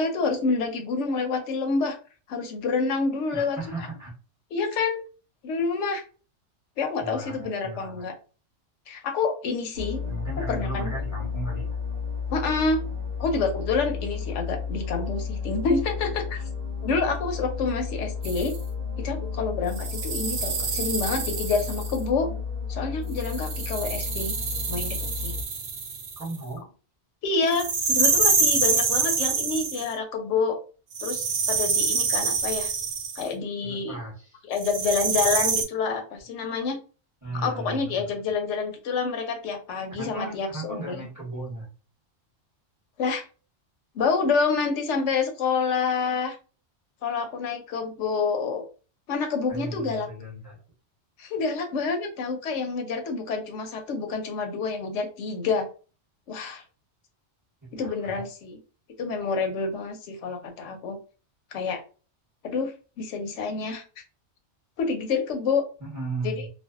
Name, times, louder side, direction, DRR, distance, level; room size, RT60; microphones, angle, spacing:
voice 1, 0.0-2.0 2.3-3.9 4.5-5.0 5.4-6.0 6.8-8.1 8.9-10.0 10.4-10.9 12.3-12.8 13.2-16.4 16.8-18.5 19.0-22.3 22.7-24.4 24.7-25.4 27.2-30.6 31.0-32.7 33.2-34.0 34.5-36.8 37.3-41.0 43.0-43.2 43.9-46.4 47.0-48.6 49.1-50.1 51.2-55.7 56.3-56.6 57.7-58.6 59.0-61.0 61.5-61.8 62.4-63.8 64.8-65.6 66.2-66.4, left 4 dB, 85° left, 5 dB, 0.9 m, -28 dB
voice 2, 3.3-4.1 7.0-8.0 10.1-11.7 26.2-26.7 33.6-34.4 37.2-38.1 40.0-41.7 49.5-50.6 57.7-58.2 65.8-66.5, right 2 dB, 15° right, -4 dB, 0.8 m, -36 dB
sound 1, 9.7-25.4, left 6 dB, 60° right, 0.4 m, -33 dB
sound 2, 18.2-18.6 19.7-22.0 23.2-26.4 27.5-29.9 30.9-33.3 34.6-35.6, right 4 dB, 85° right, 1.0 m, -26 dB
2.5 x 2.1 x 2.3 m, 0.36 s
omnidirectional pair, 1.2 m